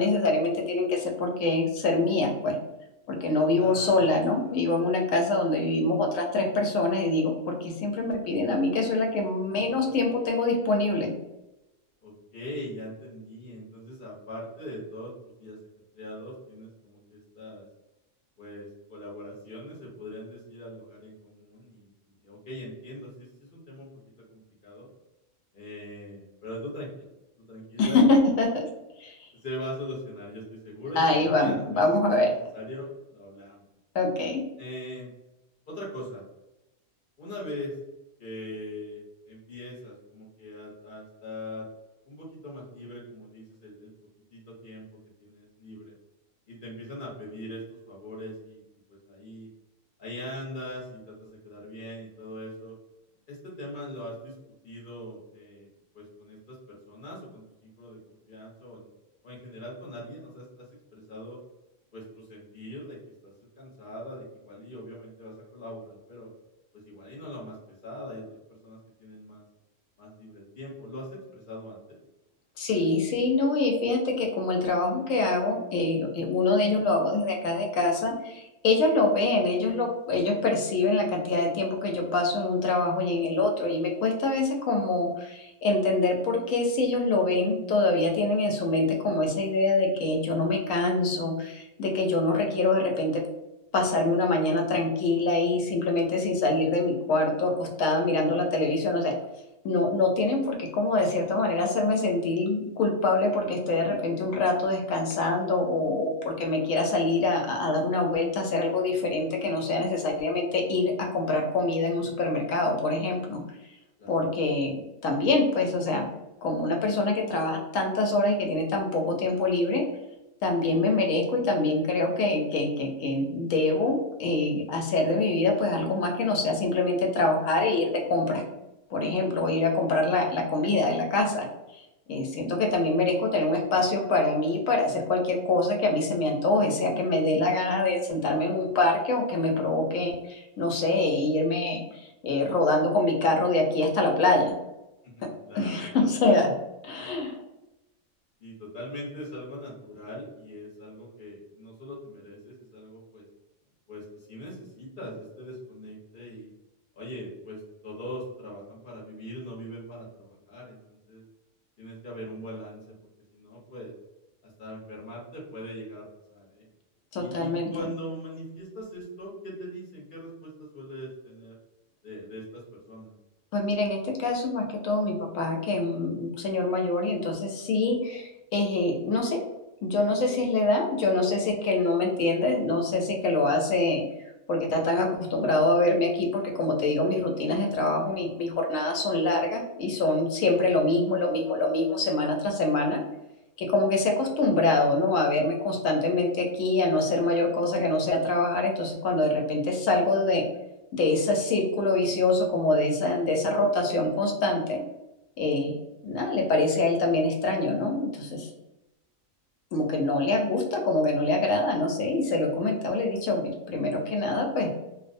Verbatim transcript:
necesariamente tienen que ser porque ser mías, pues, porque no vivo Ah, sola, ¿no? Vivo en una casa donde vivimos otras tres personas y digo, ¿por qué siempre me piden a mí que soy la que menos tiempo tengo disponible? okey, ya entendí. Entonces, aparte de todos tus días ajetreados, tienes como que estas, pues, colaboraciones, se podrían decir, al hogar en común y y okey, entiendo, sí es sí es un tema un poquito complicado, eh, pero tú tranquila, tú tranquila, este, se va a solucionar, yo estoy seguro, y si Ahí algún día vamos, lo vamos a necesitas ver. necesario, lo hablamos. Ok. Eh, otra cosa, una vez que empiezas como que a a estar un poquito más libre, como dices, el el poquitito tiempo que tienes libre, y te empiezan a pedir estos favores y y pues ahí ahí andas y tratas de quedar bien y todo eso, ¿este tema lo has discutido, eh, pues, con estas personas o con tu círculo de confianza o en o en general con alguien? O sea, ¿has has expresado, pues, tu sentir de que estás cansada, de que igual y obviamente vas a colaborar, pero pues igual y no la más pesada, hay otras personas que tienen más más libre el tiempo, ¿lo has expresado antes? Sí, sí, no, y fíjate que como el trabajo que hago, eh, eh, uno de ellos lo hago desde acá de casa, ellos lo ven, ellos lo, ellos perciben la cantidad de tiempo que yo paso en un trabajo y en el otro, y me cuesta a veces como entender por qué si ellos lo ven, todavía tienen en su mente como esa idea de que yo no me canso, de que yo no requiero de repente pasarme una mañana tranquila y simplemente sin salir de mi cuarto, acostada mirando la televisión, o sea, no, no tienen por qué como de cierta manera hacerme sentir culpable porque esté de repente un rato descansando o porque me quiera salir a, a dar una vuelta, a hacer algo diferente que no sea necesariamente ir a comprar comida en un supermercado, por ejemplo. Claro. Porque también, pues, o sea, como una persona que trabaja tantas horas y que tiene tan poco tiempo libre, también me merezco y también creo que, que, que- que debo eh, hacer de mi vida pues algo más que no sea simplemente trabajar e ir de compras, por ejemplo, o ir a comprar la, la comida de la casa. Eh, siento que también merezco tener un espacio para mí, para hacer cualquier cosa que a mí se me antoje, sea que me dé la gana de sentarme en un parque o que me provoque, no sé, irme eh, rodando con mi carro de aquí hasta la playa. Claro, te O entiendo. sea, Sí, totalmente es algo natural y es algo que no solo te mereces, es algo, pues pues, que sí necesitas este desconecte y, oye, pues, todos trabajan para vivir, no viven para trabajar, entonces, tienes que haber un balance, porque si no, pues, hasta enfermarte puede llegar a pasar, ¿eh? Y y y totalmente. cuando manifiestas esto, ¿qué te dicen? ¿Qué respuesta sueles tener de de estas personas? Pues mira, en este caso, más que todo mi papá, que es un señor mayor, y entonces sí, eh, no sé, yo no sé si es la edad, yo no sé si es que él no me entiende, no sé si es que lo hace porque está tan acostumbrado a verme aquí, porque como te digo, mis rutinas de trabajo, mis, mis jornadas son largas y son siempre lo mismo, lo mismo, lo mismo, semana tras semana, que como que se ha acostumbrado, ¿no? A verme constantemente aquí, a no hacer mayor cosa que no sea trabajar, entonces cuando de repente salgo de de ese círculo vicioso, como de esa, de esa rotación constante, eh, nada, le parece a él también extraño, ¿no? Entonces, como que no le gusta, como que no le agrada, no sé, y se lo he comentado, le he dicho, "Mira, primero que nada, pues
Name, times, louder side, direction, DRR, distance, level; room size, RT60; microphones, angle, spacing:
voice 1, 0.0-2.6 3.1-11.1 27.8-28.7 29.0-29.2 31.0-32.3 33.9-34.4 72.6-93.2 93.7-99.1 99.6-113.4 114.1-114.7 115.0-116.1 116.4-119.8 120.4-128.4 128.9-131.5 131.7-131.8 132.1-144.5 145.2-145.3 145.5-146.5 146.8-147.4 167.1-167.7 173.5-179.4 179.8-184.0 184.5-193.0 193.6-200.5 200.9-204.8 205.4-205.8 206.0-208.5 209.7-214.7, left 2 dB, 80° left, 3 dB, 1.0 m, -25 dB
voice 2, 3.5-4.6 12.0-15.6 15.9-17.7 18.4-24.0 24.3-24.9 25.5-27.1 27.5-28.1 29.4-31.8 32.2-33.6 34.6-35.1 35.7-36.3 37.2-37.8 38.2-41.7 42.0-43.9 44.3-45.9 46.5-48.6 48.9-49.5 50.0-52.7 53.3-54.3 54.6-55.7 55.9-58.9 59.2-60.7 60.9-61.4 61.9-63.0 63.2-66.3 66.7-68.2 68.6-69.4 70.0-72.0 114.0-114.3 145.0-146.1 148.4-153.2 153.9-156.5 156.9-161.2 161.8-162.9 163.3-163.9 164.4-166.7 167.1-171.6 172.0-173.1, left 1 dB, 45° left, -5 dB, 0.8 m, -41 dB
2.6 x 2.0 x 2.5 m, 0.94 s
omnidirectional pair, 1.4 m